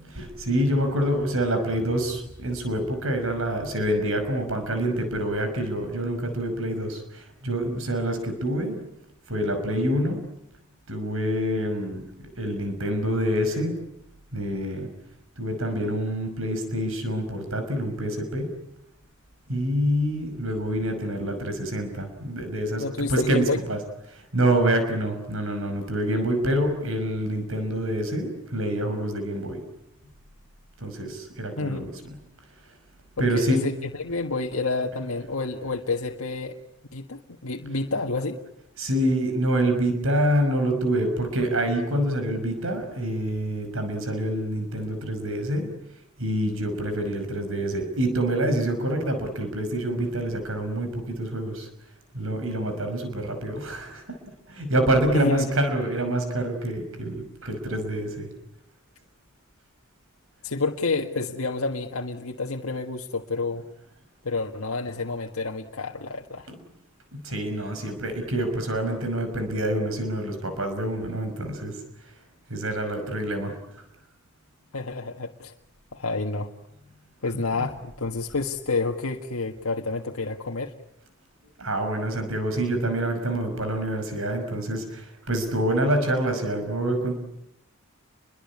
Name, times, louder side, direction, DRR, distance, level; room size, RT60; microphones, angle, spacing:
voice 1, 0.0-8.8 9.3-10.2 10.9-12.0 12.4-13.7 14.3-14.9 15.4-18.5 19.5-29.6 30.8-32.2 33.2-33.7 38.8-45.7 46.2-51.7 52.1-54.2 54.5-58.3 66.5-66.6 67.1-71.8 72.5-73.6 77.5-77.7 81.6-87.2, right 1 dB, 70° right, 7 dB, 5.6 m, -26 dB
voice 2, 22.8-23.6 31.6-31.8 33.2-36.5 36.9-38.4 55.1-55.5 60.4-63.6 64.2-66.5 74.7-75.5 75.9-76.5 77.2-80.7, left 3 dB, 85° left, 2 dB, 1.6 m, -29 dB
29.5 x 23.0 x 8.5 m, 0.80 s
head